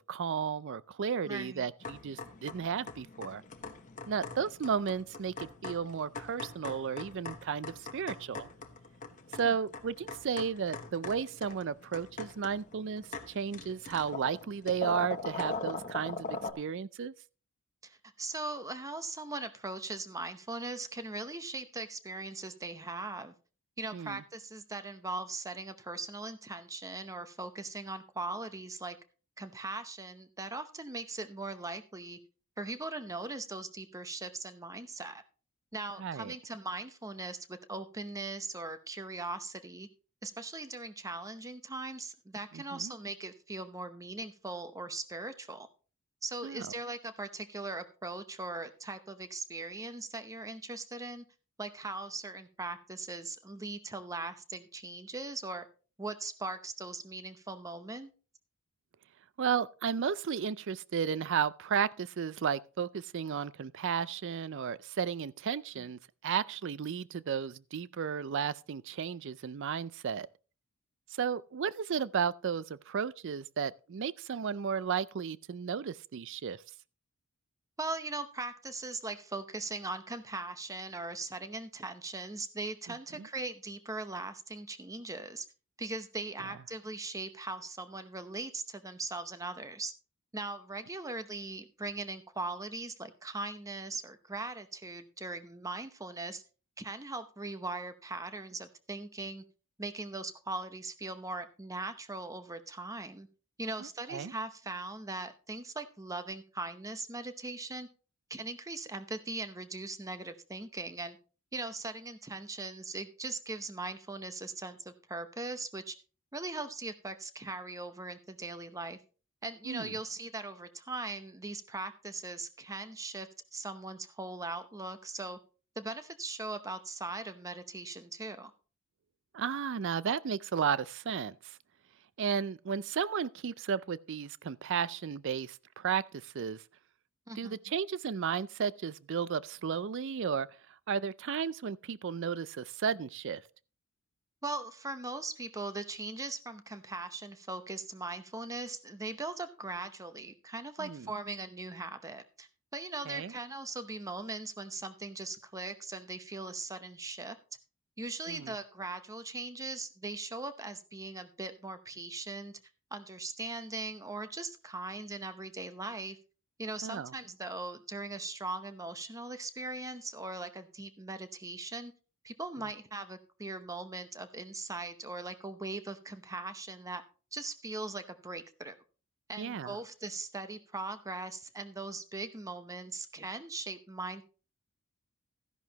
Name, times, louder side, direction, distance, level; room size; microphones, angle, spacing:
voice 1, 0.1-3.4 4.1-8.5 9.4-17.1 23.9-24.2 36.0-36.3 42.5-42.9 46.4-46.6 59.4-70.3 71.2-76.6 83.2-83.3 103.8-104.3 119.6-119.9 129.3-131.6 132.2-136.6 137.4-140.5 140.9-143.4 150.8-151.1 153.1-153.3 158.3-158.5 166.8-167.1 179.4-179.8, right 7 dB, 55° right, 0.4 m, -33 dB
voice 2, 1.3-1.7 9.3-9.6 17.8-23.3 23.8-29.0 29.4-32.2 32.6-35.2 35.7-39.9 40.2-45.7 46.2-51.2 51.6-55.6 56.0-58.1 65.8-65.9 77.8-85.5 85.8-89.9 90.3-96.4 96.8-99.4 99.8-103.3 103.6-107.9 108.3-111.2 111.5-115.9 116.3-119.0 119.4-125.4 125.8-128.5 137.3-137.6 144.4-157.4 158.0-162.5 162.9-166.2 166.6-171.9 172.2-177.0 177.3-178.8 179.3-184.2, right 2 dB, 15° right, 0.8 m, -40 dB
sound 1, 1.8-16.5, left 3 dB, 35° left, 1.0 m, -42 dB
13.5 x 10.5 x 2.9 m
head